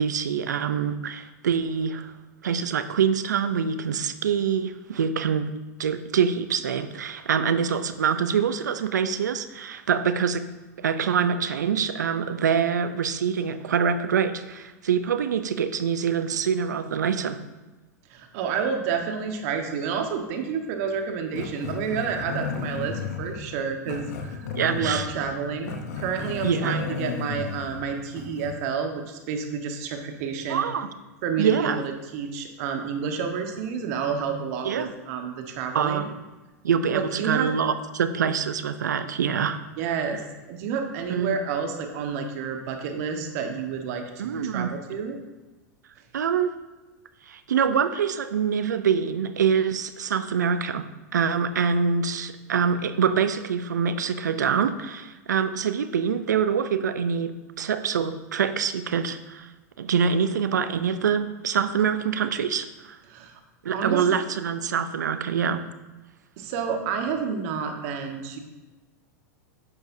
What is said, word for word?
beauty. Um, the places like Queenstown, where you can ski, you can do, do heaps there. Um, and there's lots of mountains. We've also got some glaciers, but because of uh, climate change, um, they're receding at quite a rapid rate. So you probably need to get to New Zealand sooner rather than later. Oh, I will definitely try to. And also, thank you for those recommendations. I'm going to add that to my list for sure, because yeah. I love traveling. Currently, I'm yeah. trying to get my uh, my T E F L, which is basically just a certification oh, for me yeah. to be able to teach um, English overseas, and that will help a lot yeah. with um, the traveling. Um, you'll be able but to go to lots of places with that, yeah. Yes. Do you have anywhere mm. else, like on like your bucket list, that you would like to mm. travel to? Um. You know, one place I've never been is South America, um, and um, it, we're basically from Mexico down. Um, so have you been there at all? Have you got any tips or tricks you could, do you know anything about any of the South American countries? Honestly, well, Latin and South America, yeah. So I have not been to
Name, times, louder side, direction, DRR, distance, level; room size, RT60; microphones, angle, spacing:
voice 1, 0.0-2.1 2.4-5.5 5.8-10.5 10.8-17.4 24.6-25.1 26.4-26.8 30.5-30.9 31.4-31.8 34.6-34.9 35.7-36.1 36.6-39.6 41.1-41.4 44.2-44.7 46.1-46.5 47.3-59.5 59.8-63.0 63.6-65.7, right 7 dB, 85° right, 12 dB, 0.5 m, -25 dB
voice 2, 18.1-30.7 31.2-31.7 32.1-36.1 36.9-37.5 39.8-40.2 40.5-45.2 63.1-63.3 63.7-64.3 66.4-68.4, right 6 dB, 60° right, 4 dB, 1.3 m, -30 dB
Growling, 21.3-28.6, left 5 dB, 70° left, 0.8 m, -34 dB
9.5 x 6.8 x 2.7 m, 1.2 s
hypercardioid pair, 105°, 9 cm